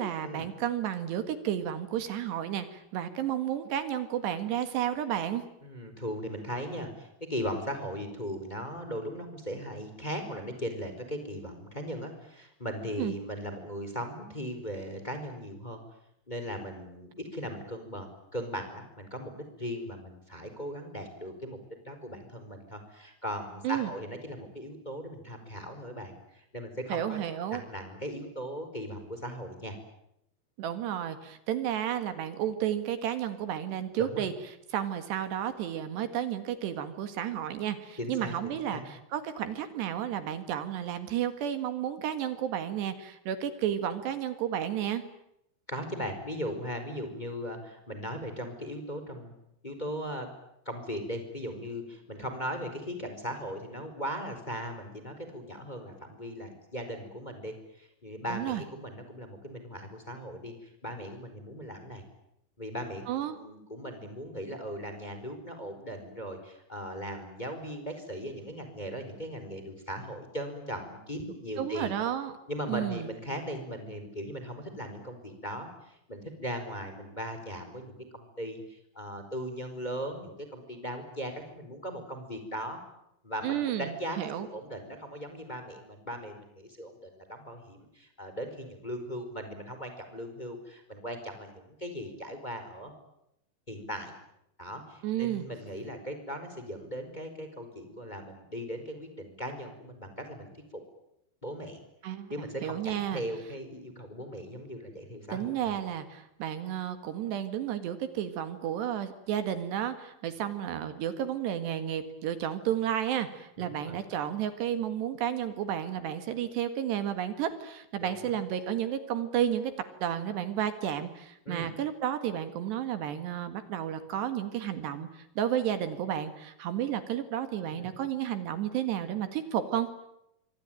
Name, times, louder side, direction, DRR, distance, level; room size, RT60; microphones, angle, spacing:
voice 1, 0.0-5.4 13.0-13.1 23.6-23.9 26.9-27.6 30.6-34.3 34.7-45.0 58.3-58.6 63.1-63.4 71.6-72.3 72.7-73.1 83.4-83.9 84.2-84.5 95.0-95.5 102.0-102.3 102.6-103.2 105.3-119.7 120.0-129.9, right 10 dB, 75° right, 10 dB, 3.9 m, -32 dB
voice 2, 5.6-15.8 16.3-21.6 21.8-27.2 27.5-29.8 34.0-34.2 38.0-38.8 45.7-49.3 49.6-50.3 50.6-62.0 62.6-71.9 72.5-82.8 83.2-92.9 93.7-94.1 94.6-100.5 101.4-101.8 102.3-105.7 113.6-113.9 118.0-118.4 121.4-121.7 127.7-127.9, equal, 10° left, 7 dB, 4.2 m, -38 dB
26.5 x 24.5 x 9.2 m, 0.81 s
omnidirectional pair, 5.1 m